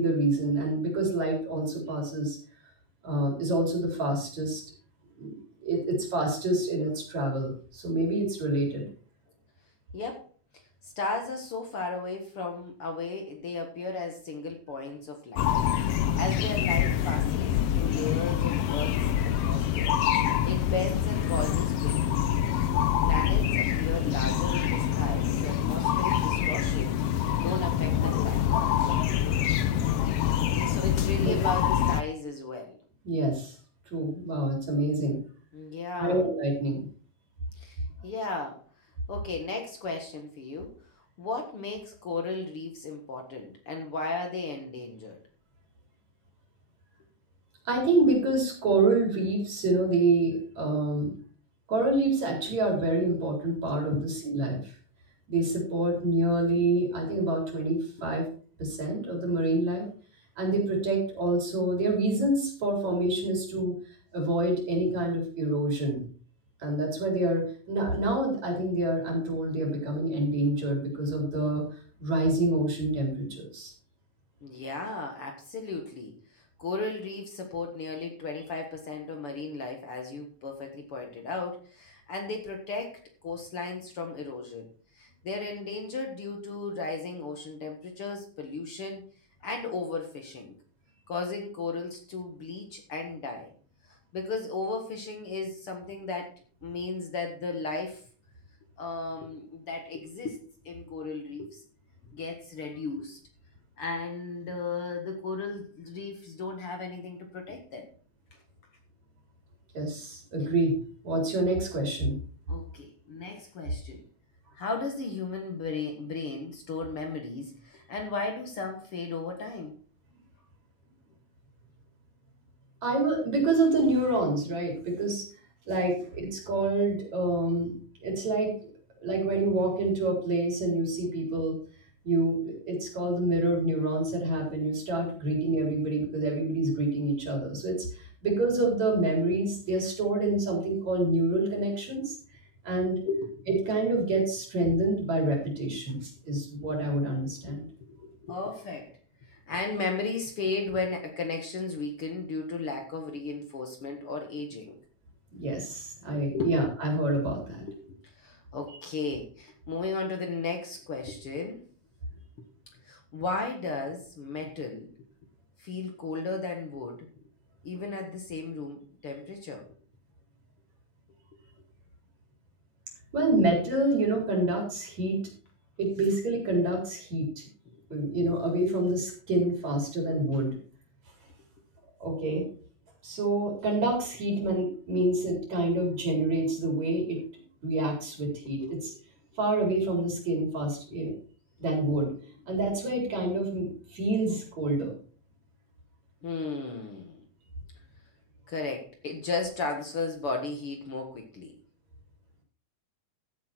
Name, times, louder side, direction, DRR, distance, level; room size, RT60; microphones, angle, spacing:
voice 1, 0.0-2.4 3.0-4.6 5.2-8.8 31.2-31.4 33.0-33.6 33.9-35.2 36.0-36.9 47.7-51.2 51.7-54.7 55.3-58.3 58.6-59.9 60.4-63.7 64.1-66.0 66.6-71.6 72.0-73.7 109.7-110.8 111.0-112.2 122.8-125.3 125.7-127.7 128.0-128.5 129.0-131.6 132.0-142.2 142.6-143.0 143.5-147.7 155.3-157.6 158.7-158.8 173.1-175.2 175.8-177.4 177.9-180.6 182.0-182.4 183.0-187.2 187.6-188.9 189.4-191.1 191.6-192.1 192.5-194.9, right 2 dB, 60° right, 1 dB, 5.5 m, -27 dB
voice 2, 9.9-10.3 10.8-15.5 16.1-20.0 20.4-22.2 23.0-27.0 27.4-29.0 30.4-32.8 35.5-36.3 37.6-38.6 39.1-40.7 41.2-45.2 52.5-52.6 74.4-84.7 84.9-89.0 89.4-90.5 91.1-93.5 93.9-96.3 96.6-98.0 98.8-100.4 100.6-101.6 102.1-103.2 103.8-107.9 112.5-114.0 114.5-119.7 143.1-143.3 147.5-148.9 149.3-154.8 156.3-156.5 157.6-157.8 158.2-161.6 162.8-164.9 165.6-167.1 167.6-169.7 177.9-178.0 188.4-188.8 190.9-191.0 196.2-197.2 198.5-201.5, left 4 dB, 50° left, 4 dB, 2.2 m, -35 dB
sound 1, 15.4-32.0, left 11 dB, 85° left, 1.3 m, -26 dB
14.5 x 8.1 x 4.5 m, 0.41 s
omnidirectional pair, 3.6 m